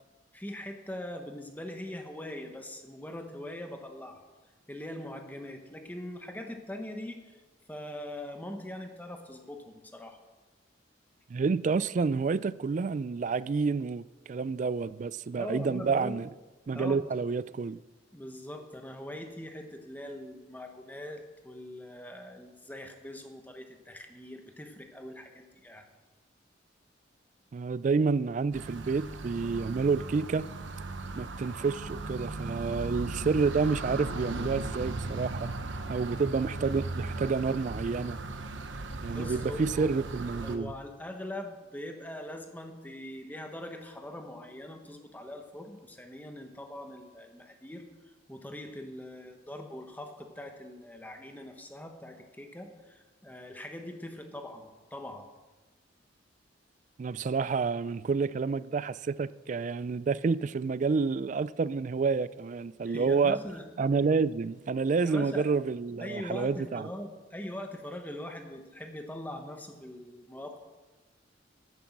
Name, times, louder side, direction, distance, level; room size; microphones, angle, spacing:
voice 1, 0.3-4.2 4.7-7.4 7.7-10.2 15.3-16.1 16.7-17.0 18.1-25.9 39.1-39.9 40.4-47.9 48.3-55.3 62.9-63.7 65.0-65.5 66.0-70.6, left 1 dB, 10° left, 1.1 m, -42 dB
voice 2, 11.3-16.3 16.7-17.8 27.5-30.5 31.2-35.5 35.9-38.2 39.0-40.7 57.0-63.4 63.8-66.9, right 4 dB, 40° right, 0.3 m, -29 dB
sound 1, 28.5-40.6, right 2 dB, 75° right, 1.0 m, -37 dB
10.5 x 9.1 x 7.3 m
head